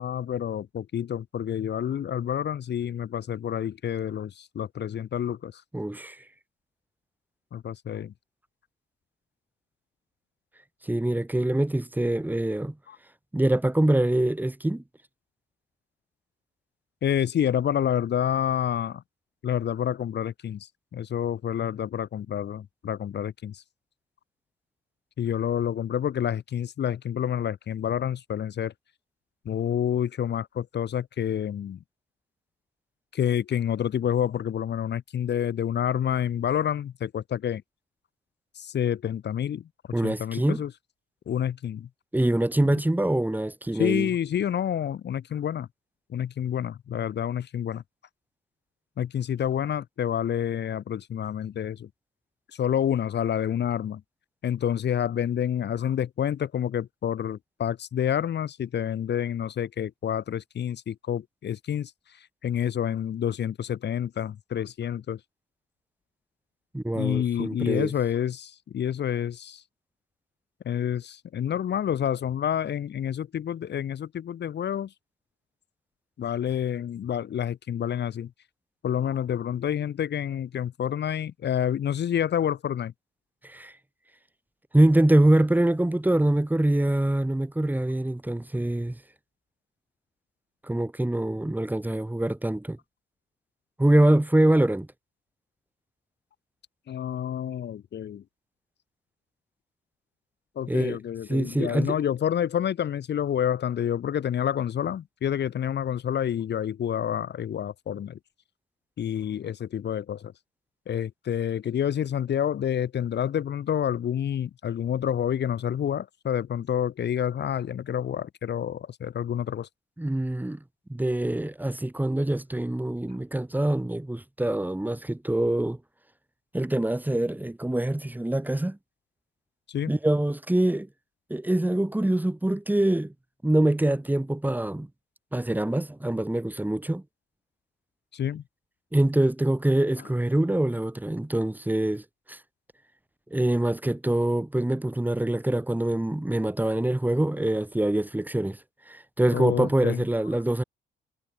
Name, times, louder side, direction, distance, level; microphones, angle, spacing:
voice 1, 0.0-5.6 7.5-8.1 12.9-13.0 17.0-19.0 19.4-23.6 25.2-28.7 29.4-31.8 33.1-37.6 38.6-40.7 41.3-41.9 43.7-45.7 46.1-47.8 49.0-51.9 52.5-54.0 54.4-65.2 66.9-69.6 70.6-74.9 76.2-78.3 78.8-82.9 96.9-98.2 100.6-108.2 109.0-110.3 110.9-119.7 129.7-130.0 138.1-138.4 149.3-150.0, left 9 dB, 60° left, 2.4 m, -28 dB
voice 2, 5.7-6.2 10.8-12.8 13.3-14.8 39.9-40.6 42.1-44.1 66.7-67.9 83.4-83.7 84.7-89.0 90.6-92.8 93.8-94.9 100.7-101.0 101.3-101.9 120.0-120.6 120.9-125.8 126.5-128.8 129.9-130.9 131.3-133.1 133.4-134.9 135.3-137.0 138.9-142.4 143.3-148.6 148.9-150.6, right 1 dB, 10° right, 3.6 m, -24 dB
cardioid pair, 90°, 20 cm